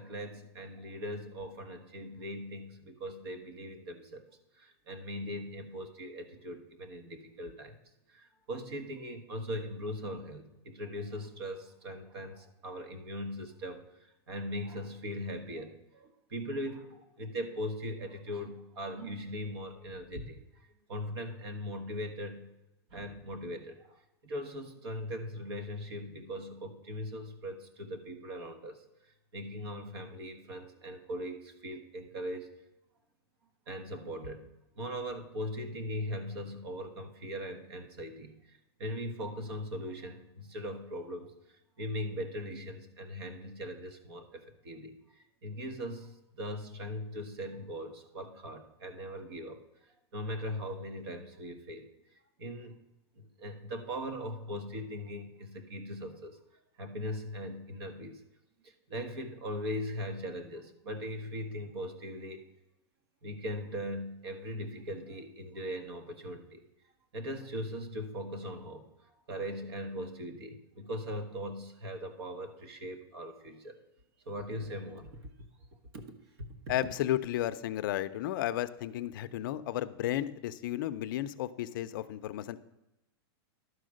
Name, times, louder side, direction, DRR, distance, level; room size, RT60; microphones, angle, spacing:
voice 1, 0.0-4.2 4.5-7.8 8.1-22.5 22.9-28.8 29.3-32.5 33.7-34.5 34.8-41.3 41.8-49.6 50.1-51.9 52.4-52.8 53.2-58.2 58.6-62.4 63.2-66.6 67.1-73.8 74.2-75.2 75.9-76.1 76.4-76.5, equal, 80° right, 7 dB, 1.5 m, -40 dB
voice 2, 76.7-82.8, left 13 dB, 55° left, 12 dB, 0.5 m, -33 dB
11.5 x 4.8 x 6.4 m, 0.92 s
supercardioid pair, 170°, 13 cm